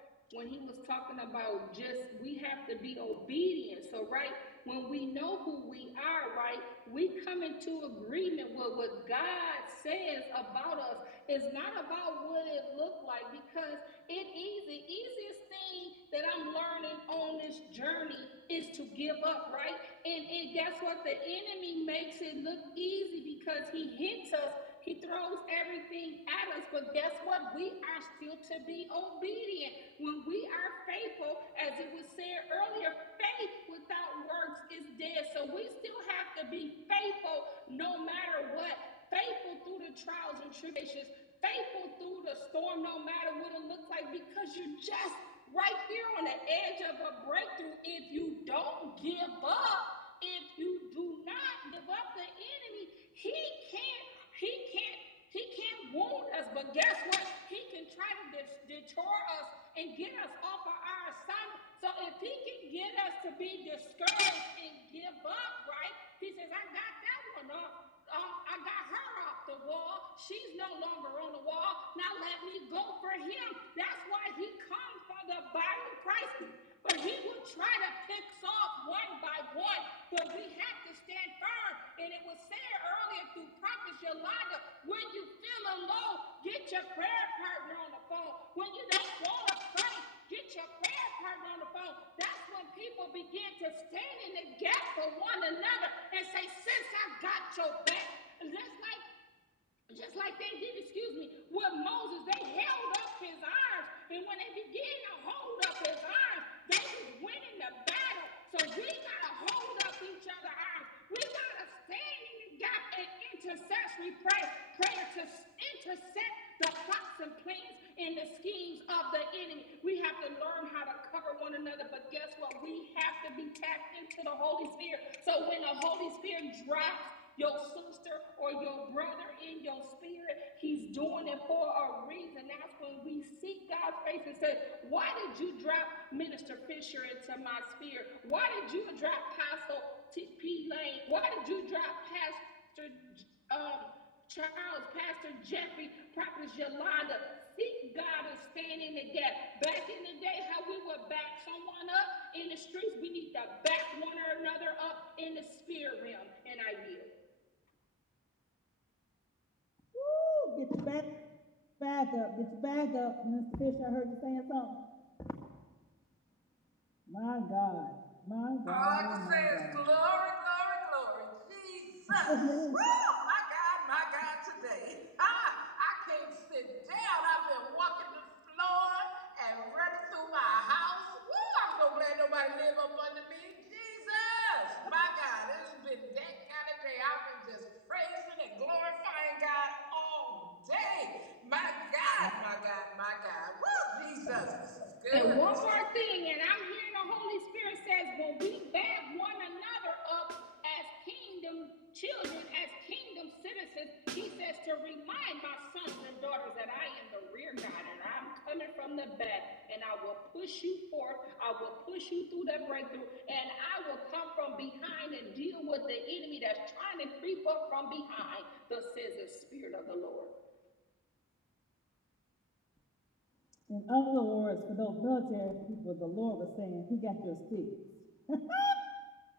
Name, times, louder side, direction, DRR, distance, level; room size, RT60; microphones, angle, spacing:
voice 1, 0.3-4.3 4.7-24.5 24.8-32.9 33.2-38.8 39.1-41.1 41.4-45.1 45.5-49.8 50.2-55.0 55.3-59.4 59.7-65.9 66.2-67.7 68.1-76.5 76.8-79.8 80.1-90.0 90.3-98.1 98.4-99.0 99.9-106.4 106.7-110.8 111.1-116.3 116.6-127.0 127.4-139.8 140.1-142.3 142.8-143.2 143.5-143.9 144.3-147.2 147.6-157.1 194.3-200.3 200.6-201.7 201.9-203.9 204.1-209.4 209.7-218.4 218.7-220.3, left 3 dB, 35° left, 2 dB, 2.3 m, -38 dB
voice 2, 159.9-161.0 161.8-164.7 165.2-165.3 167.1-167.9 168.2-169.7 172.3-172.8 192.2-192.3 223.7-227.7 228.3-228.7, left 1 dB, 15° left, 3 dB, 1.8 m, -35 dB
voice 3, 168.7-172.3 172.7-178.2 178.5-187.6 187.9-191.1 191.4-194.5 195.0-195.3, right 3 dB, 80° right, 1 dB, 4.9 m, -34 dB
sound 1, 198.4-198.7 200.3-200.6 202.2-202.7 204.1-204.5 205.9-206.2 207.6-207.9, right 3 dB, 60° right, 3.3 m, -47 dB
23.0 x 21.0 x 8.5 m, 1.2 s
head